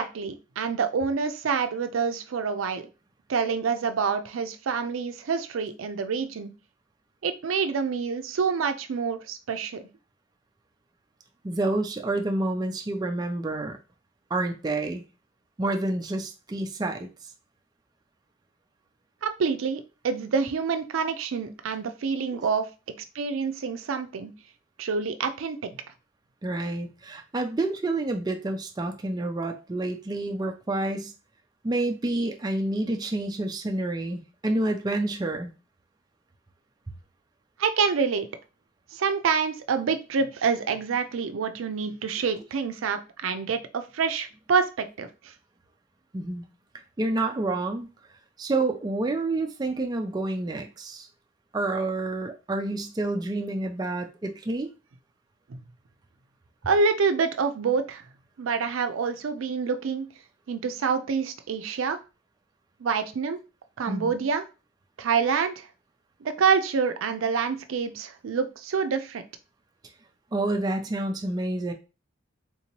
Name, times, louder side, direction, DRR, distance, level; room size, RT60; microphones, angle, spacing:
voice 1, 0.0-2.8 3.3-6.5 7.2-9.8 19.2-22.7 23.2-24.3 24.8-25.7 37.6-38.3 38.9-45.3 55.5-55.6 56.7-58.0 58.4-60.1 60.5-62.0 62.8-63.4 63.8-64.4 65.0-65.7 66.2-69.2, right 5 dB, 85° right, 9 dB, 0.4 m, -27 dB
voice 2, 11.4-13.8 14.3-15.0 15.6-17.1 22.3-22.4 26.4-31.1 31.6-35.5 46.1-46.5 47.0-47.9 48.4-51.1 51.5-54.7 63.9-64.1 70.3-71.7, right 2 dB, 20° right, 4 dB, 0.3 m, -28 dB
3.7 x 2.8 x 2.9 m, 0.31 s
head